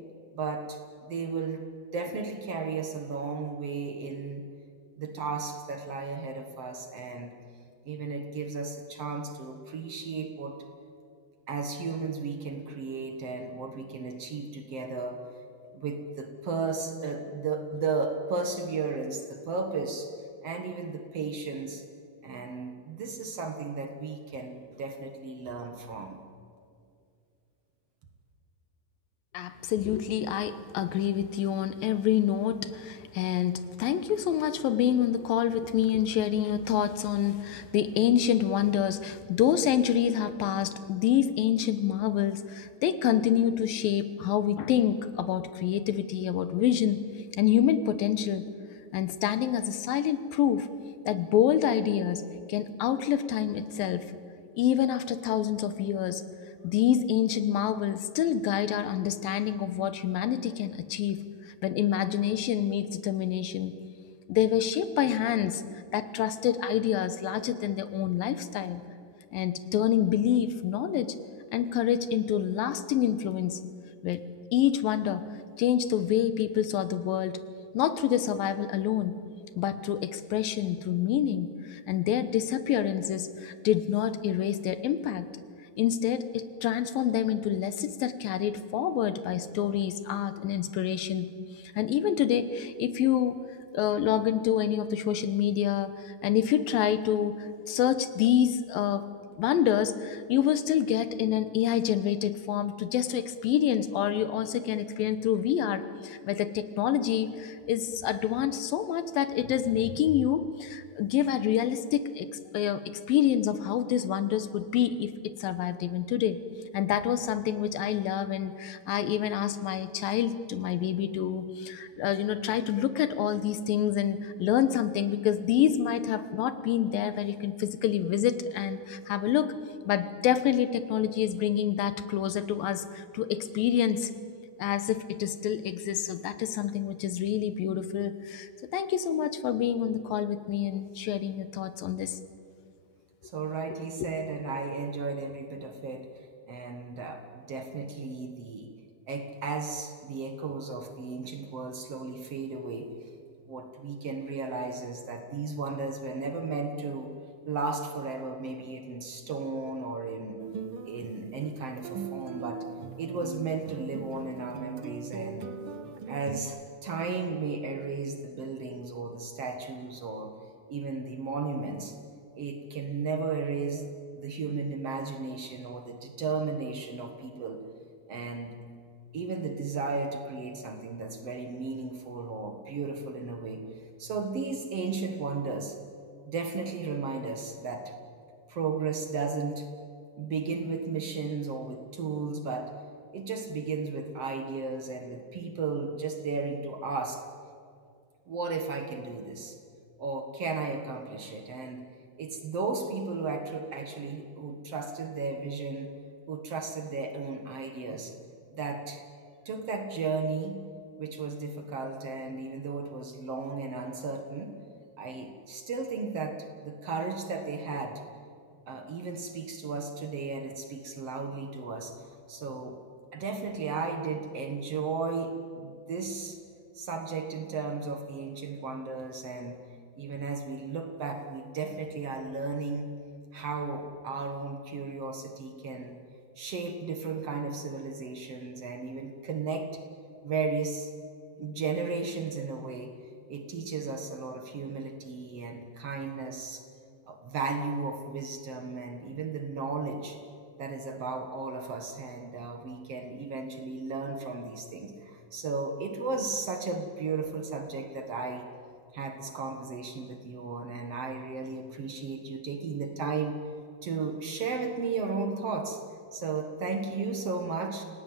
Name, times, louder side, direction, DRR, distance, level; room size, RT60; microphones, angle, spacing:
voice 1, 0.3-1.6 1.9-4.5 5.0-7.4 7.9-10.6 11.5-15.2 15.7-20.1 20.4-21.8 22.2-26.2 143.2-146.1 146.5-148.7 149.1-152.9 153.5-157.1 157.5-160.4 160.9-162.7 163.0-165.5 166.1-170.3 170.7-172.0 172.3-173.9 174.2-177.6 178.1-178.6 179.1-183.6 184.0-185.8 186.3-187.9 188.5-189.7 190.2-192.7 193.1-197.2 198.3-199.6 200.0-201.9 202.2-205.9 206.3-208.2 208.5-209.0 209.5-210.7 211.0-214.6 215.0-218.0 218.7-222.8 223.1-226.4 226.8-229.6 230.0-232.9 233.3-236.0 236.4-239.7 240.2-240.9 241.4-242.9 243.3-246.6 247.1-250.2 250.6-258.5 258.9-263.4 263.8-265.8 266.1-267.8, right 4 dB, 55° right, 5 dB, 2.2 m, -34 dB
voice 2, 29.3-47.0 47.4-48.4 48.9-50.7 51.1-52.2 52.5-54.1 54.6-56.2 56.6-61.2 61.6-63.7 64.3-65.6 65.9-68.8 69.3-71.1 71.5-73.6 74.0-74.2 74.5-75.2 75.6-77.4 77.7-79.1 79.6-85.3 85.8-91.3 91.7-93.4 93.7-99.0 99.4-112.8 113.1-116.4 116.7-129.5 129.9-134.1 134.6-142.2 144.0-144.1, left 10 dB, 85° left, 13 dB, 2.8 m, -27 dB
sound 1, 160.4-166.4, right 6 dB, 70° right, 1.3 m, -39 dB
28.0 x 18.0 x 8.8 m, 2.4 s
omnidirectional pair, 4.1 m